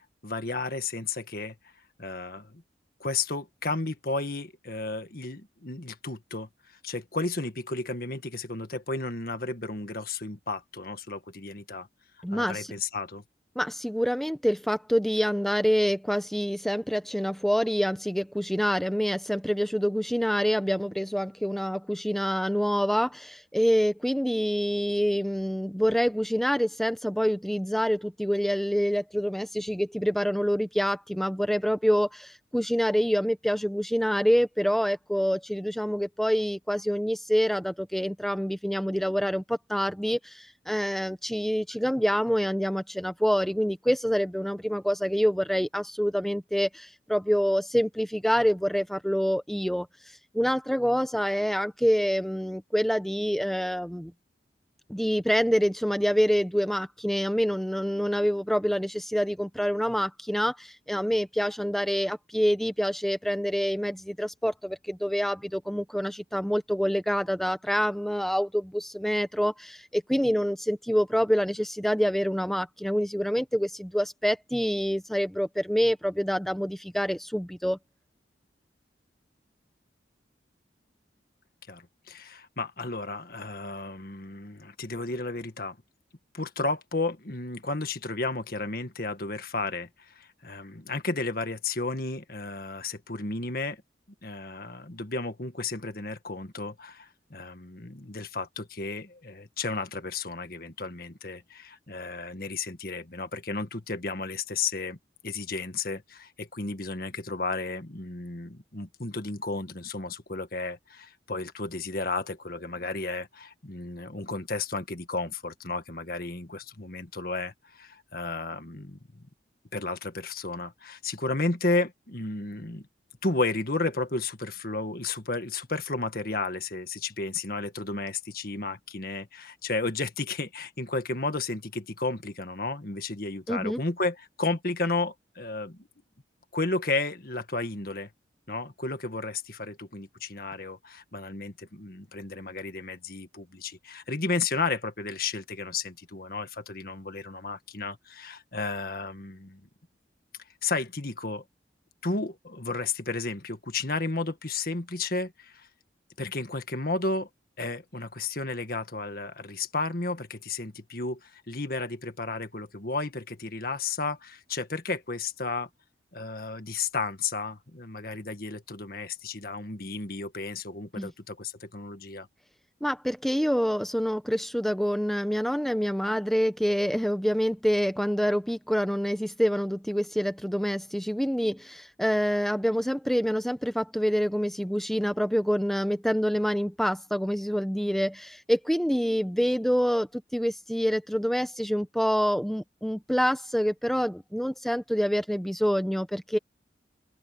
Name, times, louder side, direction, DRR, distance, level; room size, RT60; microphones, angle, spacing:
voice 1, 0.2-1.5 2.0-2.6 3.0-6.5 6.8-11.9 12.3-13.2 81.7-85.8 86.3-93.8 94.2-105.0 105.2-119.2 119.7-122.8 123.2-135.9 136.5-138.1 138.5-149.6 150.6-151.4 152.0-155.7 156.2-157.3 157.6-165.7 166.1-172.3, left 3 dB, 55° left, 1.8 m, -33 dB
voice 2, 12.2-12.7 13.6-49.9 50.3-54.1 54.9-77.8 133.5-133.8 170.9-171.1 172.8-196.4, equal, ahead, 0.9 m, -26 dB
open air
head